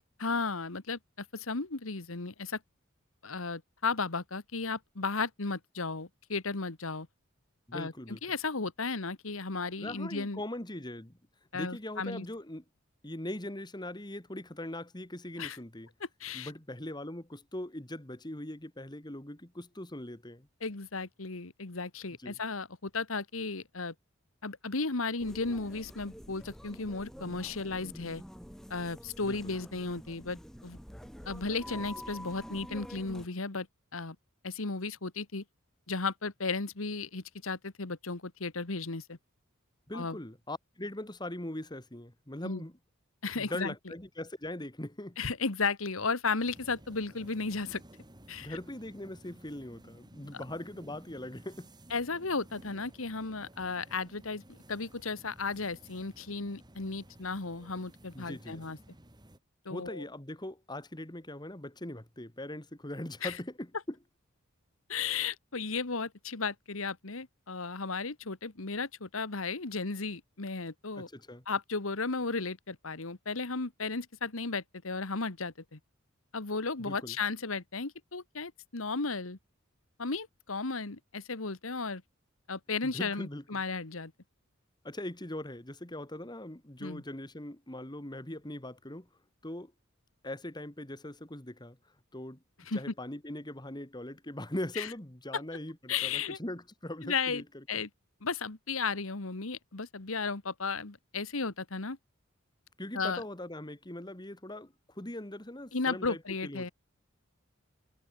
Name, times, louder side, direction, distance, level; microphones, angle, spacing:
voice 1, 0.2-2.6 3.2-7.1 7.7-10.4 11.5-12.3 15.4-15.6 16.2-16.5 20.6-23.9 24.4-28.2 28.7-30.8 31.3-33.7 33.9-34.2 34.4-35.4 35.9-39.2 39.9-40.2 42.4-42.6 43.2-43.7 45.2-47.8 48.3-48.6 50.3-50.4 51.9-58.8 59.7-60.1 63.2-63.4 64.9-71.1 71.5-75.8 76.3-79.4 80.0-82.0 82.5-84.1 86.8-87.0 92.7-92.8 94.8-94.9 95.3-95.4 95.9-96.4 97.0-97.4 97.7-97.9 98.2-102.0 102.9-103.2 105.7-106.7, left 4 dB, 80° left, 1.7 m, -34 dB
voice 2, 7.7-8.2 9.8-11.2 11.5-12.6 13.0-15.9 16.3-20.5 22.2-22.4 29.3-29.5 39.9-42.8 43.4-45.2 48.4-51.7 58.1-58.7 59.7-64.0 71.0-71.4 76.8-77.2 82.8-83.6 84.8-89.1 89.4-89.7 90.2-91.8 92.1-92.4 92.7-97.6 102.8-106.7, left 1 dB, 20° left, 2.2 m, -41 dB
sound 1, 25.2-33.3, equal, ahead, 3.6 m, -47 dB
sound 2, 46.4-59.4, right 1 dB, 20° right, 3.5 m, -55 dB
head